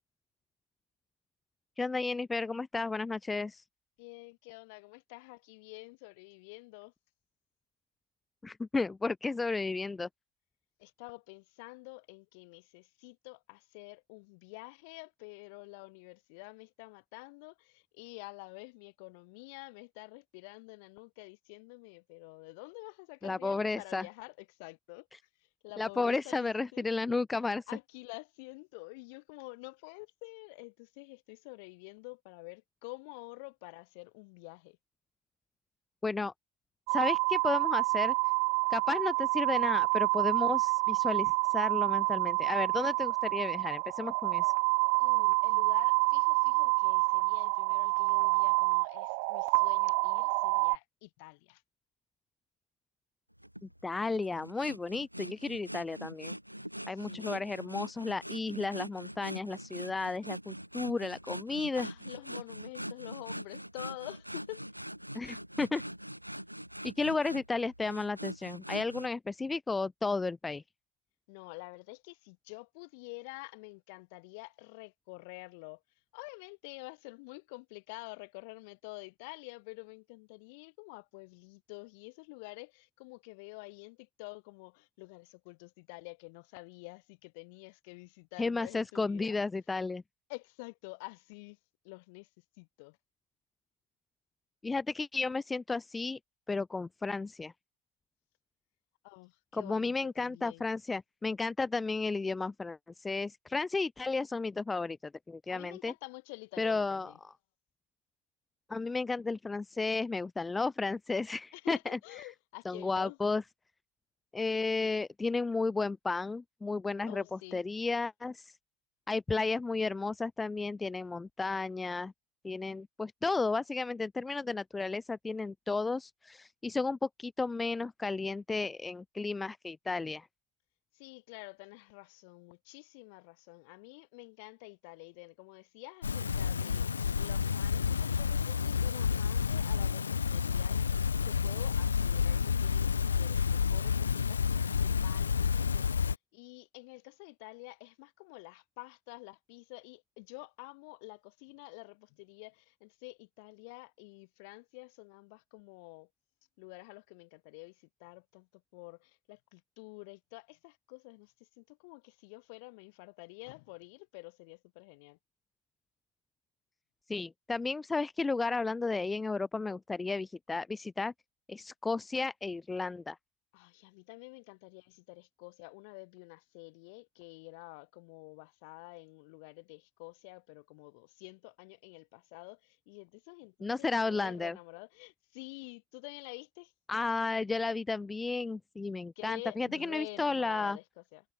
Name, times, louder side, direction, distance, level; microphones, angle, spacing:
voice 1, 1.8-3.6 8.4-10.1 23.2-24.1 25.8-27.6 36.0-36.3 36.9-38.1 38.7-44.5 53.8-56.4 56.9-61.9 65.1-65.8 66.8-70.6 88.4-90.0 94.6-96.2 96.5-97.5 99.5-105.0 105.3-105.9 106.6-107.1 108.7-112.0 112.7-113.4 114.3-118.5 119.1-122.1 122.4-130.3 167.1-171.1 171.5-173.2 183.6-184.6 186.9-190.8, left 3 dB, 10° left, 0.6 m, -33 dB
voice 2, 4.0-6.9 10.8-25.1 25.6-26.9 27.7-34.8 45.0-51.6 56.9-57.5 61.7-64.6 71.3-75.8 76.1-89.4 90.3-91.6 91.8-92.3 92.6-93.0 99.0-100.7 105.5-107.2 111.5-113.2 117.0-117.6 130.9-140.1 140.3-140.9 141.2-146.0 146.3-156.1 156.6-165.2 173.5-186.7 189.2-191.2, left 29 dB, 45° left, 6.5 m, -49 dB
sound 1, 36.9-50.8, right 35 dB, 45° right, 0.8 m, -28 dB
sound 2, 53.4-69.1, equal, 90° right, 1.7 m, -43 dB
sound 3, 136.0-146.1, left 6 dB, 70° left, 1.4 m, -29 dB
figure-of-eight pair, 90°, 0 cm